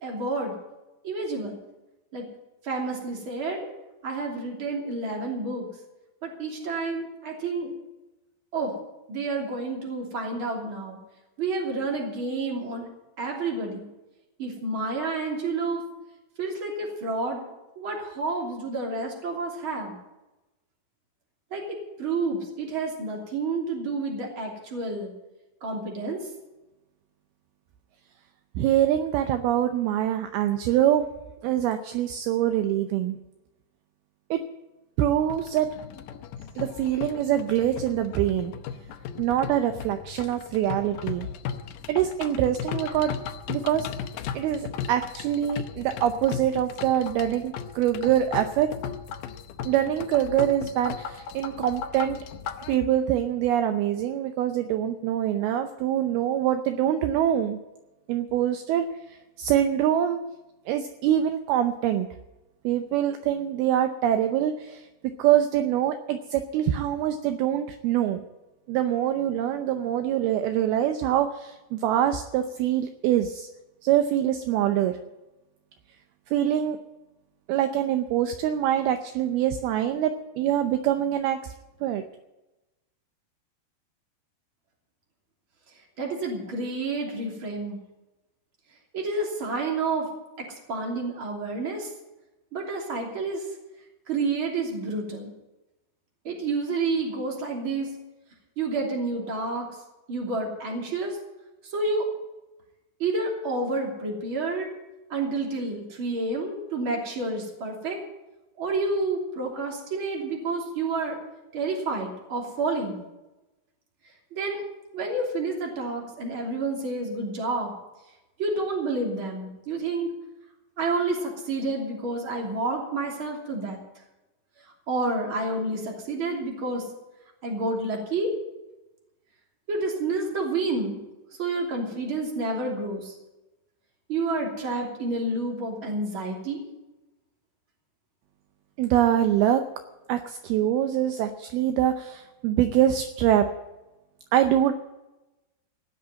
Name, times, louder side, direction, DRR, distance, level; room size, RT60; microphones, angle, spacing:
voice 1, 0.0-0.5 1.0-1.6 2.1-2.2 2.6-3.7 4.0-5.7 6.2-7.7 8.5-8.7 9.1-11.0 11.4-12.9 13.2-13.8 14.4-15.8 16.4-17.4 17.8-19.9 21.5-25.1 25.6-26.3 86.0-87.8 88.9-90.1 90.7-91.9 92.5-93.4 94.1-95.3 96.2-97.9 98.6-99.8 100.1-101.2 101.6-102.0 103.0-104.7 105.1-108.0 108.6-111.2 111.5-113.0 114.3-114.6 114.9-117.7 118.4-120.1 120.8-123.8 124.9-126.8 127.4-128.3 129.7-131.0 131.4-133.1 134.1-136.6, right 3 dB, 35° right, 0 dB, 3.3 m, -29 dB
voice 2, 28.6-31.1 31.4-33.2 34.3-34.4 35.0-35.7 36.6-38.5 39.2-41.3 41.9-43.1 43.5-43.9 44.3-48.7 49.6-52.2 52.7-57.6 58.1-60.2 60.7-62.1 62.6-64.9 65.2-68.2 68.7-73.5 73.8-75.0 76.3-76.8 77.5-81.5 81.8-82.0 138.8-139.6 140.1-143.5 144.3-144.7, right 11 dB, 75° right, 8 dB, 2.5 m, -24 dB
sound 1, 35.3-52.8, left 8 dB, 85° left, 1.8 m, -37 dB
18.0 x 6.6 x 9.5 m, 1.0 s
omnidirectional pair, 4.8 m